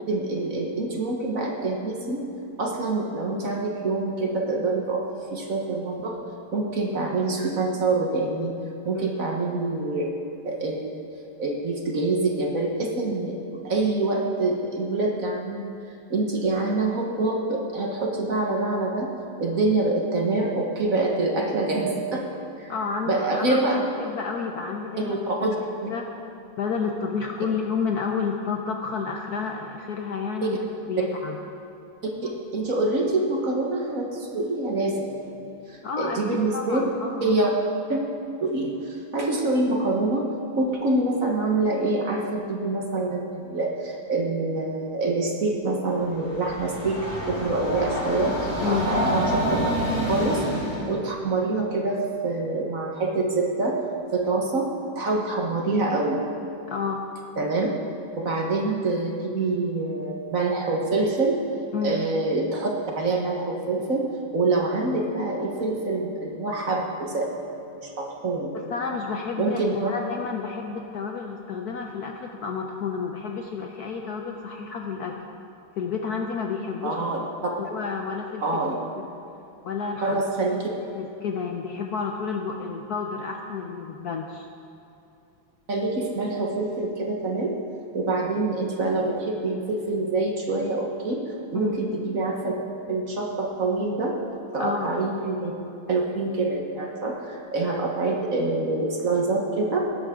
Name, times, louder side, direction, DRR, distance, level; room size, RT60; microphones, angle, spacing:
voice 1, 0.1-2.2 2.6-5.0 5.3-6.2 6.5-8.5 8.8-10.1 10.4-11.0 11.4-13.4 13.6-15.8 16.1-19.1 19.4-22.2 22.6-22.7 23.0-23.8 25.0-25.6 25.8-25.9 32.2-36.8 37.2-37.5 37.9-38.0 38.4-40.3 40.6-47.0 47.3-49.7 50.1-50.4 50.9-53.8 54.1-54.7 54.9-56.2 57.4-57.7 58.2-61.4 61.8-62.7 62.9-64.0 64.3-68.5 69.4-69.9 76.8-77.2 78.4-78.7 80.0-80.7 85.7-87.5 87.9-91.2 91.5-92.5 92.9-94.1 94.5-95.5 95.9-99.8, right 2 dB, 45° right, 0 dB, 1.6 m, -26 dB
voice 2, 22.7-23.6 24.0-25.2 25.9-26.1 26.6-30.6 30.9-31.4 35.8-36.2 36.5-37.4 48.6-48.9 56.7-57.0 61.7-62.0 68.7-75.2 75.8-77.0 77.6-78.6 78.9-79.1 79.6-80.2 80.9-84.5 91.5-91.7 94.6-94.9 95.2-95.3, left 5 dB, 65° left, 2 dB, 1.0 m, -30 dB
Train, 46.0-50.9, equal, 40° left, 3.7 m, -28 dB
20.0 x 10.5 x 3.7 m, 2.7 s
omnidirectional pair, 2.3 m